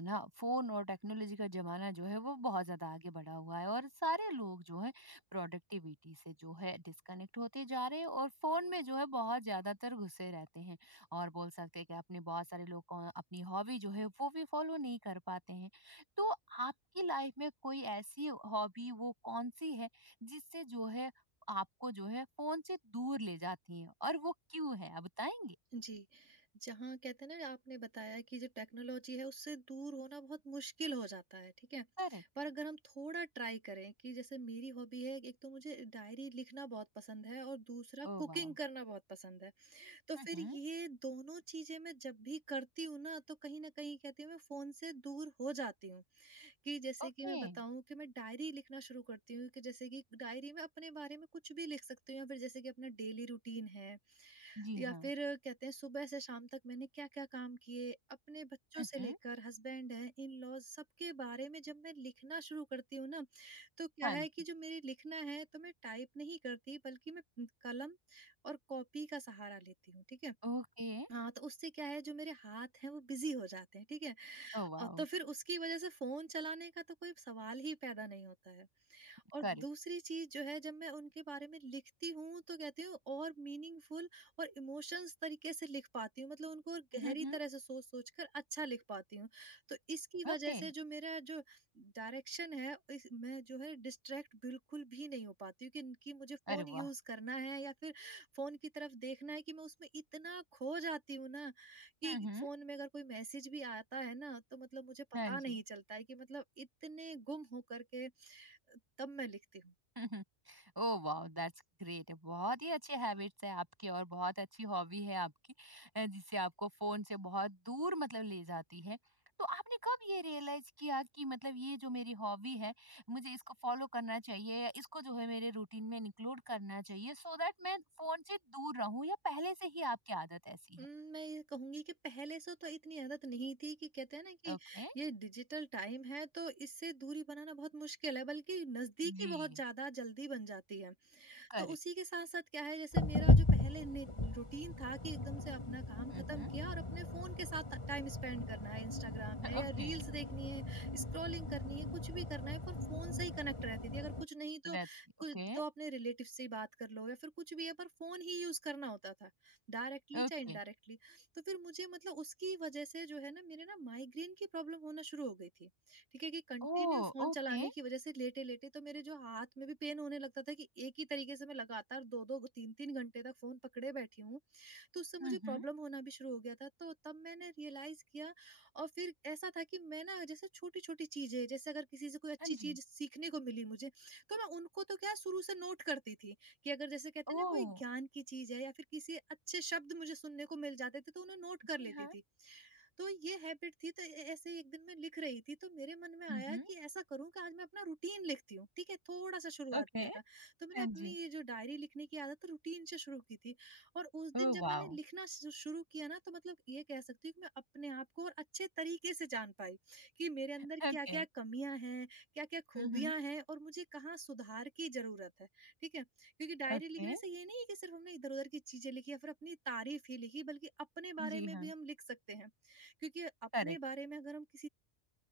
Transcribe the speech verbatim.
ना फ़ोन और टेक्नोलॉजी का ज़माना जो है वो बहुत ज़्यादा आगे बढ़ा हुआ है और सारे लोग जो है प्रोडक्टिविटी से जो है डिस्कनेक्ट होते जा रहे हैं और फ़ोन में जो है बहुत ज़्यादातर घुसे रहते हैं और बोल सकते हैं कि अपने बहुत सारे लोग को अपनी हॉबी जो है वो भी फॉलो नहीं कर पाते हैं। तो आपकी लाइफ में कोई ऐसी हॉबी वो कौन-सी है जिससे जो है आपको जो है फ़ोन से दूर ले जाती हैं और वो क्यों है? आप बताएँगे? जी, जहाँ कहते हैं ना आपने बताया कि जो टेक्नोलॉजी है उससे दूर होना बहुत मुश्किल हो जाता है, ठीक है? करेक्ट। पर अगर हम थोड़ा ट्राई करें कि जैसे मेरी हॉबी है, एक तो मुझे डायरी लिखना बहुत पसंद है और दूसरा ओह वाओ! कुकिंग करना बहुत पसंद है। तो हुँ, फिर हुँ। ये दोनों चीज़ें मैं जब भी करती हूँ ना, तो कहीं न कहीं कहती हूँ मैं फ़ोन से दूर हो जाती हूँ। कि जैसे कि ओके। मैं बताऊँ कि मैं डायरी लिखना शुरू करती हूँ कि जैसे कि डायरी में अपने बारे में कुछ भी लिख सकती हूँ या फिर जैसे कि अपना डेली रूटीन है जी या हाँ। फिर कहते हैं सुबह से शाम तक मैंने क्या-क्या काम किए, अपने बच्चों हुँ, से हुँ। लेकर हस्बैंड हैं, इन-लॉज़ सबके बारे में जब मैं लिखना शुरू करती हूँ ना, तो क्या हाँ है कि जी। जो मेरे लिखना है तो मैं टाइप नहीं करती बल्कि मैं उम, कलम और कॉपी का सहारा लेती हूँ, ठीक है? ओके। हाँ, तो उससे क्या है जो मेरे हाथ हैं वो बिज़ी हो जाते हैं, ठीक है? ओह अ, वाओ! तो फिर उसकी वज़ह से फ़ोन चलाने का तो कोई सवाल ही पैदा नहीं होता है। और करेक्ट। दूसरी चीज़ जो है जब मैं उनके बारे में लिखती हूँ तो कहती हूँ और मीनिंगफुल और इमोशंस तरीके से लिख पाती हूँ, मतलब उनको हुँ, गहरी हुँ। तरह से सोच-सोच कर अच्छा लिख पाती हूँ। तो इसकी वज़ह ओके। से जो मेरा जो डायरेक्शन है इस मैं जो है डिस्ट्रैक्ट बिल्कुल भी नहीं हो पाती हूँ कि कि मुझे अरे फ़ोन वाह! यूज़ करना है या फिर फ़ोन की तरफ देखना है कि मैं उसमें इतना खो जाती हूँ ना हुँ, कि हुँ। फ़ोन में अगर कोई मैसेज भी आता है ना तो मतलब मुझे हाँ पता जी। नहीं चलता है कि मतलब इतने गुम हो कर के तब मैं लिखती हूँ। Oh wow! That's great. बहुत ही अच्छी हैबिट्स है आपकी और बहुत अच्छी हॉबी है आपकी अ, जिससे आपको फ़ोन से बहुत दूर मतलब ले जाती है। तो आपने कब ये रियलाइज़ किया कि मतलब ये जो मेरी हॉबी है, मुझे इसको फ़ॉलो करना चाहिए या इसको जो है मेरे रूटीन में इंक्लूड करना चाहिए सो दैट मैं फ़ोन से दूर रहूँ या पहले से ही आपकी आदत ऐसी उम, है? मैं ये कहूँगी कि पहले से तो इतनी आदत नहीं थी कि कहते हैं ना कि ओके। ये डिजिटल टाइम है तो इससे दूरी बनाना बहुत मुश्किल है, बल्कि नज़दीकी बहुत जी, ज़्यादा जल्दी बन जाती है। तो करेक्ट। उसी के साथ-साथ क्या है जैसे मेरा जो पहले ने रूटीन था कि एकदम से अपना काम हुँ, खत्म हुँ। किया और अपने फ़ोन के साथ टाइम स्पेंड करना है, इंस्टाग्राम है या ओके, रील्स देखनी है, स्क्रॉलिंग करनी है, कुछ भी करना है पर फ़ोन से ही कनेक्ट रहती थी। अगर कुछ नहीं तो दैट्स कुछ ओके, तो अपने रिलेटिव से ही बात कर लो या फिर कुछ भी है पर फ़ोन ही यूज़ करना होता था, डायरेक्टली चाहे ओके। इनडायरेक्टली। तो फिर मुझे मतलब उसकी वजह से जो है ना मेरे ना माइग्रेन की प्रॉब्लम होना शुरू हो गई थी। ठीक है? कि कंटिन्यू ओह! Phone okay. चलाने की वजह से लेटे-लेटे तो मेरे जो हाथ में भी पेन होने लगता था कि एक ही तरीके से मैं लगातार दो दो तीन तीन घंटे तक फ़ोन पकड़े बैठी हूँ। तो उससे हुँ, मुझे हुँ। प्रॉब्लम होना भी शुरू हो गया था। तो तब मैंने रियलाइज़ किया और फिर ऐसा था कि मैं ना जैसे छोटी-छोटी चीज़ें जैसे अगर किसी से कोई हाँ अच्छी जी। चीज़ सीखने को मिली मुझे, तो मैं उनको तो क्या शुरू से नोट करती थी कि अगर जैसे कहते हैं ना कोई ओह! ज्ञान की चीज़ है या फिर किसी अच्छे शब्द मुझे सुनने को मिल जाते थे तो उन्हें नोट कर जी लेती हाँ। थी। तो ये हैबिट थी तो ए ऐसे ही एक दिन मैं लिख रही थी तो मेरे मन में हुँ, आया हुँ। कि ऐसा करूँ कि आज मैं अपना रूटीन लिखती हूँ, ठीक है? थोड़ा-सा शुरुआत ओके। किया था। तो मैंने हाँ अपनी जी। ये जो डायरी लिखने की आदत रूटीन से शुरू की थी और उस दिन ओह जब मैंने वाओ! लिखना शु शुरू किया ना तो मतलब ये कह सकती हूँ कि मैं अपने आप को और अच्छे तरीके से जान पाई कि मेरे अंदर ओके। क्या-क्या कमियाँ हैं, क्या-क्या हुँ, हुँ। खूबियाँ हैं और मुझे कहाँ सुधार की ज़रूरत है, ठीक है? क्योंकि डायरी ओके। लिखने से ये नहीं है कि सिर्फ़ हमने इधर-उधर की चीज़ें लिखी या फिर अपनी तारीफ़ ही लिखी बल्कि अपने बारे जी में भी हाँ, हम लिख सकते हैं। क्योंकि अपने करेक्ट। बारे में अगर हम किसी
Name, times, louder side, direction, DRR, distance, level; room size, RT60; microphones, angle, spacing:
voice 1, 0.0-21.1 21.5-25.6 32.0-32.2 38.0-38.4 40.2-40.6 47.0-47.6 54.6-55.1 58.8-59.2 64.0-64.3 70.4-71.1 74.5-75.0 79.4-79.6 87.0-87.4 90.2-90.7 96.5-96.9 102.0-102.5 105.1-105.6 110.0-111.5 111.8-115.3 115.6-119.0 119.4-130.9 134.5-134.9 139.0-139.5 141.5-141.8 146.1-146.5 149.4-150.0 154.7-154.9 155.3-155.6 160.1-160.6 166.6-167.7 175.2-175.6 182.4-182.8 187.3-187.8 191.9-192.1 196.3-196.7 199.7-200.2 200.7-201.1 204.3-205.0 210.8-211.2 212.7-213.1 216.7-217.2 221.2-221.7 223.5-223.8, right 1 dB, 20° right, 5.5 m, -40 dB
voice 2, 25.7-58.0 58.3-70.4 71.1-109.7 130.8-189.2 189.5-224.7, right 3 dB, 85° right, 3.0 m, -44 dB
sound 1, 142.9-154.2, left 2 dB, 25° left, 2.4 m, -36 dB
open air
omnidirectional pair, 1.2 m